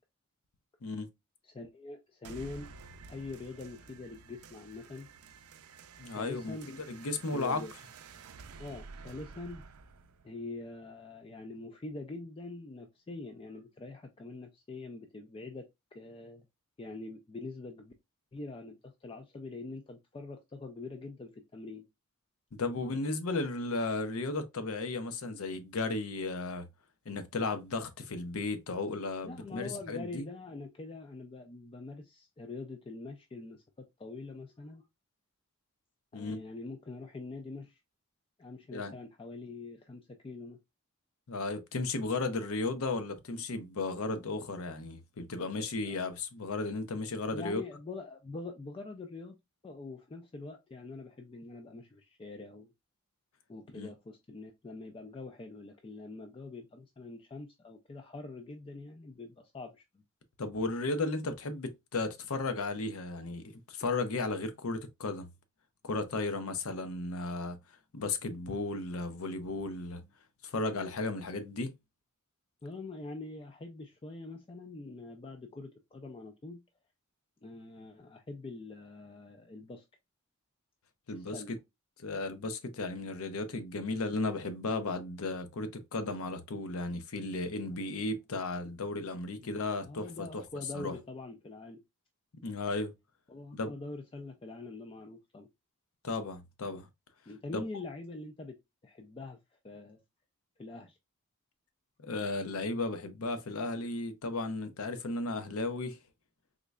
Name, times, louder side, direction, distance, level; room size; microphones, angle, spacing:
voice 1, 1.4-2.7 3.1-5.1 6.1-6.7 7.3-7.8 8.6-9.6 10.2-15.7 15.9-16.4 16.8-17.9 18.3-21.9 29.2-34.9 36.1-37.8 38.4-40.6 45.8-46.0 47.3-49.4 49.6-52.7 53.5-59.8 72.6-76.6 77.4-79.9 81.1-81.6 87.7-87.9 89.4-91.8 93.3-95.5 97.3-98.6 98.8-99.4 99.6-100.0 100.6-101.0, left 3 dB, 25° left, 0.3 m, -44 dB
sound 1, 2.2-11.3, right 4 dB, 80° right, 0.4 m, -52 dB
voice 2, 6.0-7.6 22.5-26.7 27.1-30.3 36.1-36.4 38.7-38.9 41.3-47.6 53.7-53.9 60.4-65.3 65.8-67.6 67.9-70.1 70.4-71.7 81.1-81.4 82.0-90.4 90.7-90.9 92.4-92.9 93.5-93.7 96.0-96.9 97.5-97.6 102.0-106.0, left 3 dB, 70° left, 0.6 m, -35 dB
3.8 x 3.1 x 2.3 m
head